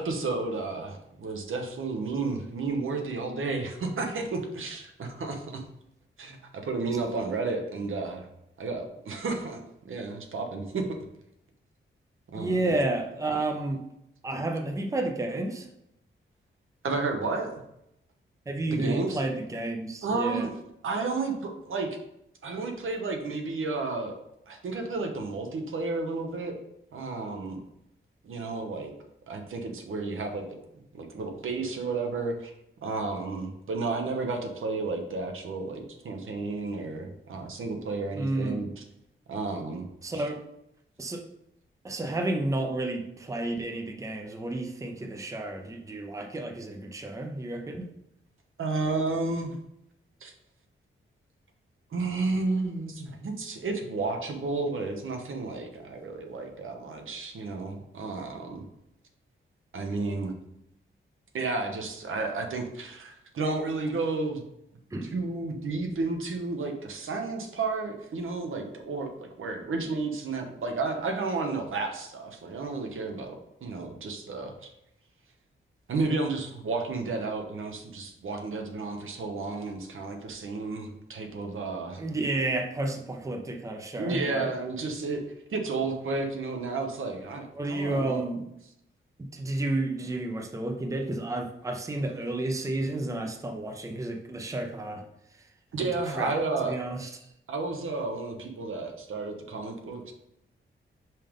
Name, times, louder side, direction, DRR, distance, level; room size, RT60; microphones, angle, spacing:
voice 1, 0.0-5.6 6.2-8.3 8.6-10.8 12.3-12.7 16.8-17.6 18.7-19.2 20.0-20.5 20.8-21.9 22.4-24.2 24.5-26.6 26.9-27.6 28.2-28.9 29.3-30.4 30.9-32.5 32.8-38.8 39.3-39.8 48.6-49.6 50.2-50.3 51.9-58.6 59.7-60.3 61.3-64.4 65.0-73.4 73.6-74.7 75.9-82.0 84.0-85.2 85.5-88.2 95.7-96.8 97.5-100.1, right 3 dB, 75° right, 4 dB, 1.0 m, -32 dB
voice 2, 12.3-13.8 14.2-15.7 18.5-20.5 38.1-38.6 40.0-40.4 41.0-41.3 41.8-47.9 64.9-65.1 82.0-84.5 87.5-88.4 89.2-95.0 96.0-97.1, right 2 dB, 15° right, 4 dB, 0.6 m, -31 dB
5.5 x 5.1 x 3.7 m, 0.80 s
wide cardioid pair, 140°, 21 cm